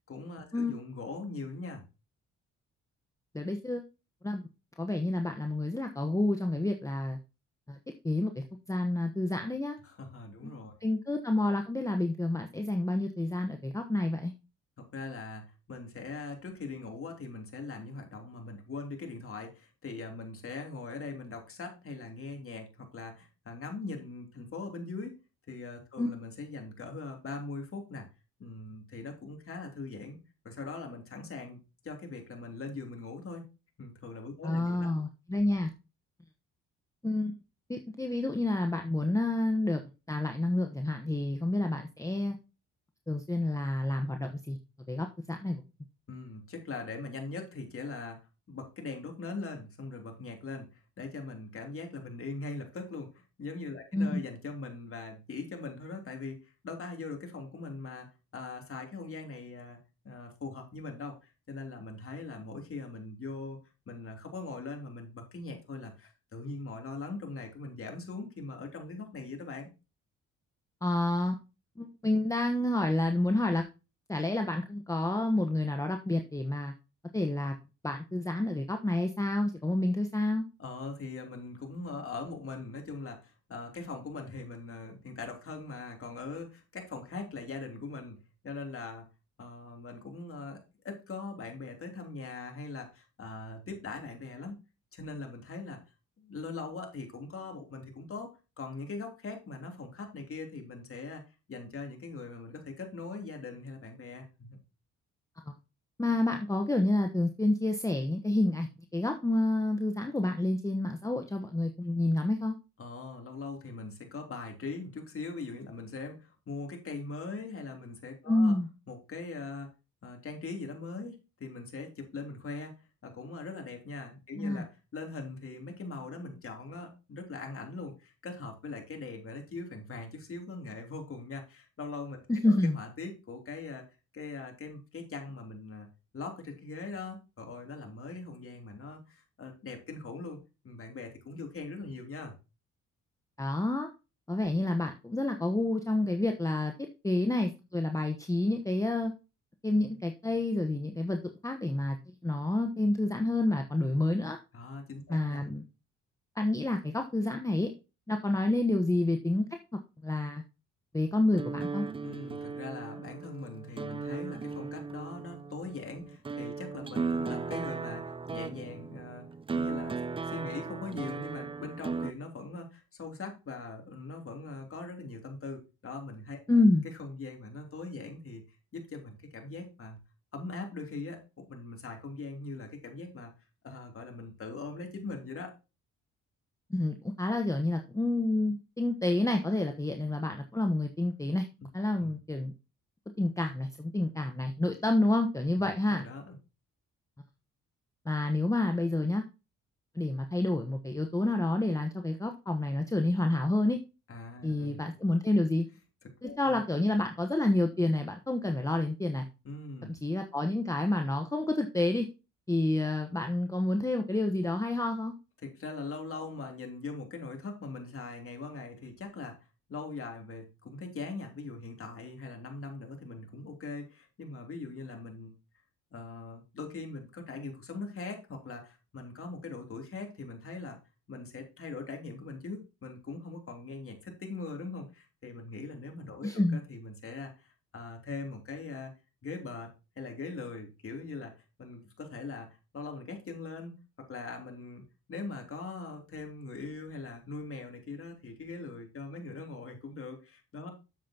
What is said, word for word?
cũng, a, sử Ừm. dụng gỗ nhiều nha. Được đấy chứ. Đúng là có vẻ như là bạn là một người rất là có gu trong cái việc là, ờ, thiết kế một cái không gian, a, thư giãn đấy nhá. Đúng Ừm, rồi. mình cứ tò mò là không biết là bình thường bạn sẽ dành bao nhiêu thời gian ở cái góc này vậy? Thật ra là mình sẽ trước khi đi ngủ á, thì mình sẽ làm những hoạt động mà mình quên đi cái điện thoại. Thì, à, mình sẽ ngồi ở đây mình đọc sách hay là nghe nhạc hoặc là, à, ngắm nhìn thành phố ở bên dưới. Thì, ờ, thường Ừm. là mình sẽ dành cỡ, ơ, ba mươi phút nè, ừm, thì nó cũng khá là thư giãn. Rồi sau đó là mình sẵn sàng cho cái việc là mình lên giường mình ngủ thôi. Ừm, thường là buổi tối Ờ, là vậy đó. đó nha. Ừm. Ừm, ví thế ví dụ như là bạn muốn, a, được nạp lại năng lượng chẳng hạn, thì không biết là bạn sẽ thường xuyên là làm hoạt động gì ở cái góc thư giãn này của mình? Ừm, chắc là để mà nhanh nhất thì chỉ là bật cái đèn đốt nến lên, xong rồi bật nhạc lên để cho mình cảm giác là bình yên ngay lập tức luôn. Giống như là cái Ừm. nơi dành cho mình và chỉ cho mình thôi đó, tại vì đâu có ai vô được cái phòng của mình mà, à, xài cái không gian này, à, à, phù hợp như mình đâu. Cho nên là mình thấy là mỗi khi mà mình vô mình, à, không có ngồi lên mà mình bật cái nhạc thôi là tự nhiên mọi lo lắng trong ngày của mình giảm xuống khi mà ở trong cái góc này vậy đó bạn. Ờ, ừm, mình đang hỏi là muốn hỏi là chả lẽ là bạn không có một người nào đó đặc biệt để mà có thể là bạn thư giãn ở cái góc này hay sao? Chỉ có một mình thôi sao? Ờ, thì, à, mình cũng, ơ, ở một mình, nói chung là, ờ, cái phòng của mình thì mình, ờ, hiện tại độc thân mà, còn ở các phòng khác là gia đình của mình, cho nên là, ờ, mình cũng, ơ, ít có bạn bè tới thăm nhà hay là, ờ, tiếp đãi bạn bè lắm. Cho nên là mình thấy là lâu lâu á thì cũng có một mình thì cũng tốt, còn những cái góc khác mà nó phòng khách này kia thì mình sẽ dành cho những cái người mà mình có thể kết nối, gia đình hay là bạn bè. Ờ, mà bạn có, kiểu như là, thường xuyên chia sẻ những cái hình ảnh, những cái góc, ơ, thư giãn của bạn lên trên mạng xã hội cho mọi người cùng nhìn ngắm hay không? Ờ, lâu lâu thì mình sẽ có bài trí một chút xíu, ví dụ như là mình sẽ mua cái cây mới hay là mình sẽ có Ừm. một cái, ơ, ờ, trang trí gì đó mới thì mình sẽ chụp lên mình khoe, và cũng, a, rất là đẹp nha. Kiểu như À. là, lên hình thì mấy cái màu đó mình chọn á, rất là ăn ảnh luôn, kết hợp với lại cái đèn mà nó chiếu vàng vàng chút xíu có nghệ vô cùng nha. Lâu lâu mình sẽ gửi cái họa tiết của cái, a, cái, a, cái cái chăn mà mình, à, lót ở trên cái ghế đó, trời ơi, nó làm mới cái không gian mà nó, ơ, đẹp kinh khủng luôn. Ừm, bạn bè thì cũng vô khen rất là nhiều nha. Đó, có vẻ như là bạn cũng rất là có gu trong cái việc là thiết kế này, xong rồi là bài trí những cái, ơ, thêm những cái cây rồi thì những cái vật dụng khác để mà cho nó thêm thư giãn hơn mà còn đổi mới nữa. Đó, chính xác Mà nha. bạn nghĩ là cái góc thư giãn này ấy, nó có nói lên điều gì về tính cách hoặc là về con người của bạn không? Ừm, thực ra là bản thân mình thì mình thấy là cái phong cách đó nó tối giản, thì chắc là mình cũng là một cái người mà nhẹ nhàng, ờ, kiểu như là, suy nghĩ không có nhiều nhưng mà bên trong thì nó vẫn, ơ, sâu sắc và, ừm, nó vẫn, ơ, có rất là nhiều tâm tư. Đó, mình thấy là Ừm. cái không gian mà nó tối giản thì giúp cho mình cái cảm giác mà ấm áp, đôi khi á, một mình mình xài không gian như là cái cảm giác mà, ờ, gọi là, mình tự ôm lấy chính mình vậy đó. Ừm, cũng khá là, kiểu như là, cũng tinh tế này, có thể là thể hiện được là bạn là cũng là một người tinh tế này, cũng khá là, Ừm. kiểu, có tình cảm này, sống tình cảm này, nội tâm, đúng không? Kiểu như Ừm, vậy đúng rồi ha. đó. Ờ. Mà nếu mà bây giờ nhá, để mà thay đổi một cái yếu tố nào đó để làm cho cái góc phòng này nó trở nên hoàn hảo hơn ấy, À. thì bạn sẽ muốn thêm điều gì? Thực Cứ ra cho là, là kiểu như là, bạn có rất là nhiều tiền này, bạn không cần phải lo đến tiền này, Ừm. thậm chí là có những cái mà nó không có thực tế đi, thì, ờ, bạn có muốn thêm một cái điều gì đó hay ho không? Thiệt ra là lâu lâu mà nhìn vô một cái nội thất mà mình xài ngày qua ngày thì chắc là lâu dài về cũng thấy chán nha. Ví dụ hiện tại hay là năm năm nữa thì mình cũng ô kê, nhưng mà ví dụ như là mình, ờ, đôi khi mình có trải nghiệm cuộc sống nó khác, hoặc là mình có một cái độ tuổi khác thì mình thấy là mình sẽ thay đổi trải nghiệm của mình chứ. Mình cũng hông có còn nghe nhạc thích tiếng mưa, đúng hông? Thì mình nghĩ là nếu mà đổi được á thì mình sẽ, ờ, thêm một cái, a, ghế bệt hay là ghế lười, kiểu như là, mình có thể là lâu lâu mình gác chân lên, hoặc là mình nếu mà có thêm người yêu hay là nuôi mèo này kia đó thì cái ghế lười cho mấy người đó ngồi cũng được, đó.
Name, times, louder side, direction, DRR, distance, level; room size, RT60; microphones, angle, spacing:
voice 1, 0.1-1.8 9.8-10.7 14.8-25.1 25.5-28.1 28.4-30.2 30.4-33.5 33.8-34.9 46.1-48.2 48.5-59.8 60.0-63.6 63.9-69.7 80.6-89.0 89.4-94.6 94.9-95.8 96.2-98.3 98.6-101.2 101.5-104.6 112.8-118.6 118.9-119.7 120.0-122.8 123.0-133.9 134.1-135.9 136.1-140.4 140.6-142.3 154.5-155.4 162.0-169.3 169.5-176.4 176.8-178.4 178.7-180.0 180.3-183.3 183.6-185.5 191.9-192.1 195.6-196.3 204.1-204.8 206.2-206.6 209.4-209.9 215.4-219.4 219.7-225.3 225.9-230.8 231.1-238.9 239.2-241.3 241.6-242.5 242.7-244.8 245.1-250.7, left 3 dB, 45° left, 3 dB, 3.2 m, -41 dB
voice 2, 3.3-3.8 4.2-4.5 4.8-7.2 7.7-7.8 8.0-9.8 10.4-10.5 10.8-14.3 26.0-26.1 34.4-35.7 37.0-37.4 37.7-39.8 40.1-42.3 43.1-44.6 44.9-45.6 53.9-54.2 70.8-71.3 71.8-73.6 74.1-76.7 77.1-77.5 77.8-80.4 105.5-105.6 106.0-108.7 108.9-112.5 118.3-118.7 124.4-124.6 132.3-132.8 143.4-143.9 144.3-146.7 147.0-149.1 149.6-152.0 152.2-154.4 155.1-155.6 156.4-157.7 158.1-159.4 160.0-160.4 160.9-161.9 176.5-176.8 186.7-191.4 191.7-192.5 193.2-196.0 198.0-199.2 199.9-203.8 204.4-205.7 206.2-209.2 209.9-212.1 212.5-215.1 236.2-236.6, left 2 dB, 10° left, 5 dB, 1.1 m, -29 dB
sound 1, 161.3-172.1, right 4 dB, 20° right, 0.4 m, -37 dB
9.1 x 7.5 x 2.9 m, 0.29 s
cardioid pair, 90°, 30 cm